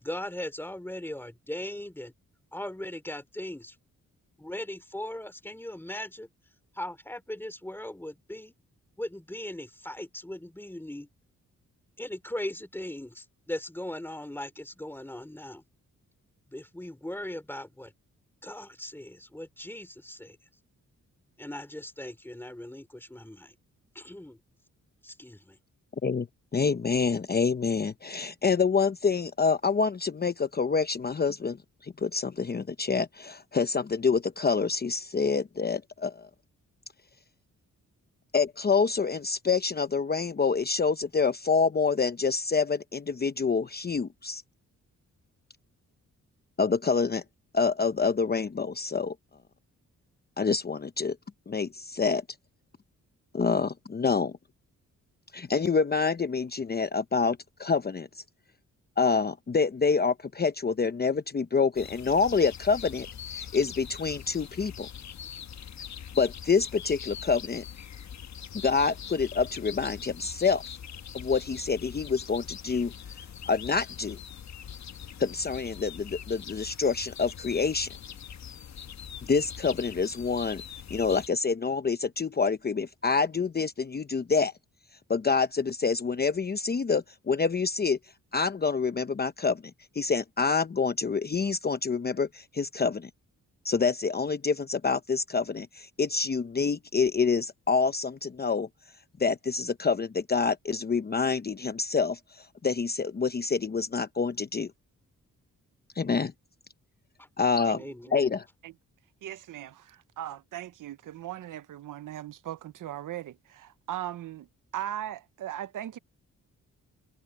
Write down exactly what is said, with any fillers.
God has already ordained and already got things ready for us. Can you imagine how happy this world would be? Wouldn't be any fights, wouldn't be any any crazy things that's going on like it's going on now. If we worry about what God says, what Jesus says. And I just thank you and I relinquish my mic. Excuse me. Amen. Amen. And the one thing, uh, I wanted to make a correction. My husband, he put something here in the chat, has something to do with the colors. He said that uh, at closer inspection of the rainbow, it shows that there are far more than just seven individual hues of the color uh, of, of the rainbow. So uh, I just wanted to make that uh, known. And you reminded me, Jeanette, about covenants. Uh, that they, they are perpetual. They're never to be broken. And normally a covenant is between two people. But this particular covenant, God put it up to remind himself of what he said that he was going to do or not do concerning the, the, the, the destruction of creation. This covenant is one, you know, like I said, normally it's a two-party agreement. If I do this, then you do that. But God simply says, whenever you see the, whenever you see it, I'm going to remember my covenant. He's saying, I'm going to, re- he's going to remember his covenant. So that's the only difference about this covenant. It's unique. It, it is awesome to know that this is a covenant that God is reminding himself that he said what he said he was not going to do. Amen. Uh, Amen. Ada. Yes, ma'am. Uh, thank you. Good morning, everyone. I haven't spoken to already. Um, I I thank you.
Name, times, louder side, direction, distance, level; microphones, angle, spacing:
voice 1, 0.0-2.1 2.5-3.8 4.4-6.3 6.7-8.5 9.0-11.1 12.0-15.6 16.5-17.9 18.4-20.4 21.4-23.5 23.9-24.4 25.0-25.6 107.2-107.3 107.8-108.3, left 1 dB, 5° left, 2.7 m, -39 dB
voice 2, 26.5-31.6 31.8-36.3 38.3-44.4 46.6-47.2 47.5-49.1 50.4-51.2 51.5-52.2 53.3-54.3 55.3-58.1 59.0-63.1 63.3-64.9 66.2-67.6 68.5-70.6 71.1-72.9 73.5-74.2 75.2-77.9 79.2-80.6 80.9-84.5 85.1-88.0 88.3-89.6 89.9-93.1 93.6-98.7 99.2-104.7 106.0-106.3 107.4-107.8 108.1-108.4, left 5 dB, 30° left, 0.8 m, -27 dB
sound 1, 61.7-81.3, left 8 dB, 60° left, 1.1 m, -43 dB
voice 3, 109.2-114.5 114.7-116.0, right 12 dB, 80° right, 0.7 m, -38 dB
cardioid pair, 90°, 32 cm